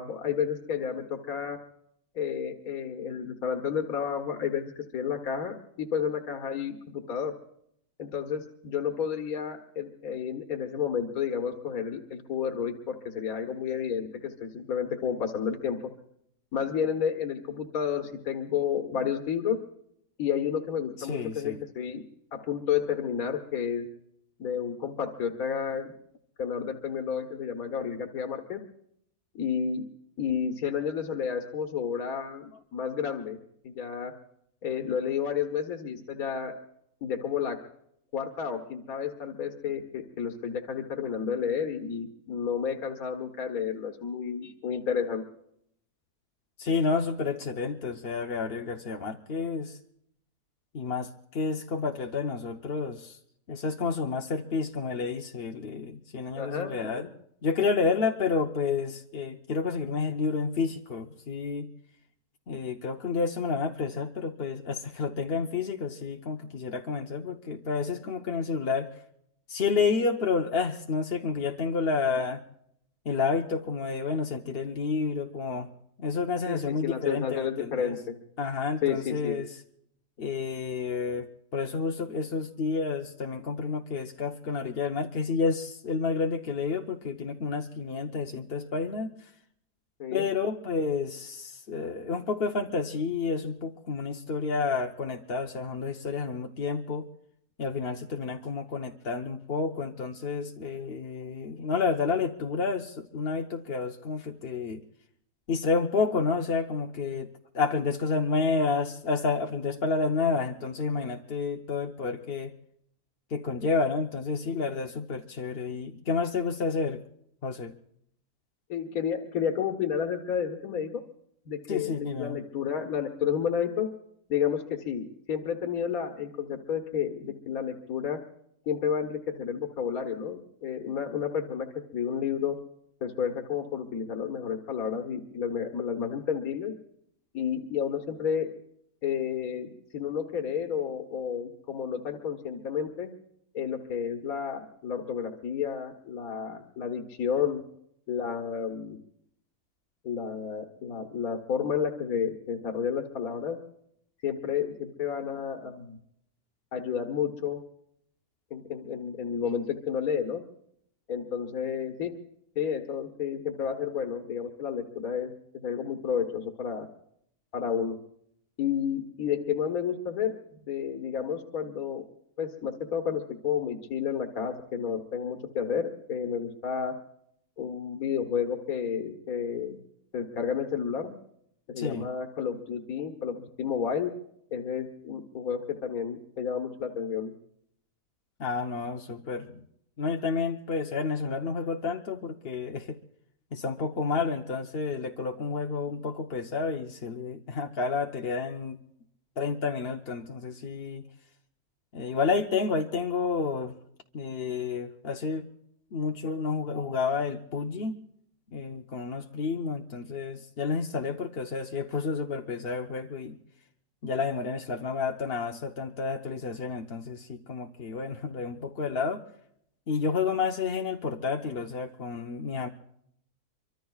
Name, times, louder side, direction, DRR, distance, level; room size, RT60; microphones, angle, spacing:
voice 1, 0.0-1.6 2.1-7.3 8.0-15.8 16.5-19.6 20.2-22.0 22.3-23.9 24.4-25.9 26.4-28.6 29.4-29.8 30.2-33.4 33.6-34.1 34.6-36.5 37.0-37.6 38.1-45.2 56.4-57.1 76.5-78.2 78.8-79.4 90.0-90.3 118.7-121.0 121.5-123.9 124.3-128.2 128.7-132.6 133.0-136.7 137.3-138.5 139.0-143.1 143.5-147.6 148.1-149.0 150.0-153.6 154.2-156.0 156.7-157.6 158.5-160.4 161.1-162.1 162.6-166.9 167.5-168.0 168.6-170.4 170.7-172.0 172.4-177.0 177.6-179.8 180.1-181.1 181.7-184.1 184.5-187.3, left 7 dB, 65° left, 3 dB, 1.7 m, -31 dB
voice 2, 21.0-21.6 46.6-49.8 50.7-53.2 53.5-57.1 57.4-61.7 62.5-68.9 69.5-72.4 73.0-75.7 76.0-77.9 78.4-79.6 80.2-89.3 90.1-97.1 97.6-104.8 105.5-107.3 107.5-112.5 113.3-117.0 117.4-117.7 121.7-122.4 181.8-182.1 188.4-189.6 190.0-193.0 193.5-198.8 199.4-201.0 201.9-203.8 204.1-205.5 205.9-208.0 208.5-213.4 214.0-219.2 219.9-222.7, left 4 dB, 45° left, 3 dB, 0.9 m, -30 dB
24.5 x 24.5 x 2.4 m, 0.71 s
omnidirectional pair, 1.7 m